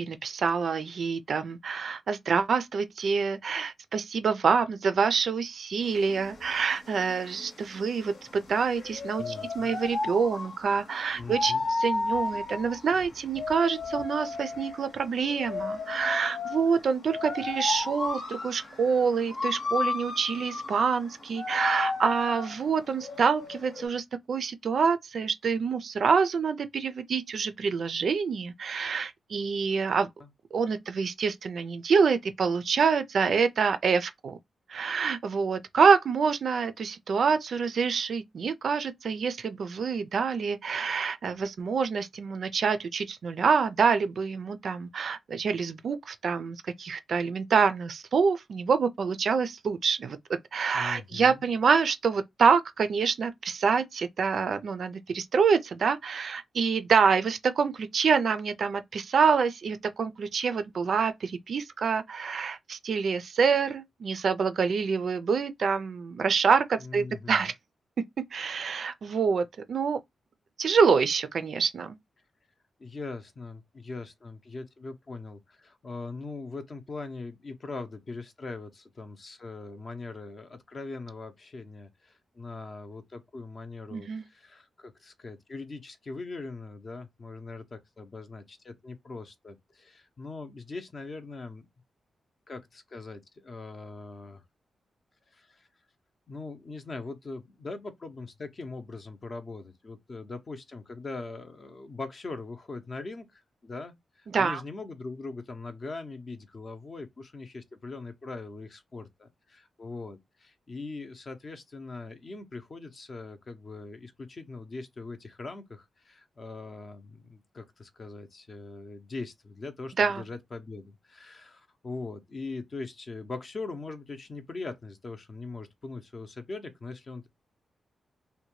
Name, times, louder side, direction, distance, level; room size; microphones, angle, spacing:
voice 1, 0.0-30.1 30.5-34.4 34.7-67.5 68.3-70.0 70.6-72.0 83.9-84.2 104.3-104.6 120.0-120.2, right 5 dB, 60° right, 0.4 m, -26 dB
sound 1, 5.8-23.9, left 3 dB, 75° left, 1.0 m, -34 dB
voice 2, 9.2-9.7 11.1-11.6 30.2-30.3 50.7-51.4 66.8-67.5 72.8-91.7 92.5-94.4 95.3-95.7 96.3-127.3, left 3 dB, 35° left, 0.6 m, -41 dB
2.7 x 2.1 x 2.9 m
wide cardioid pair, 135°, 0 cm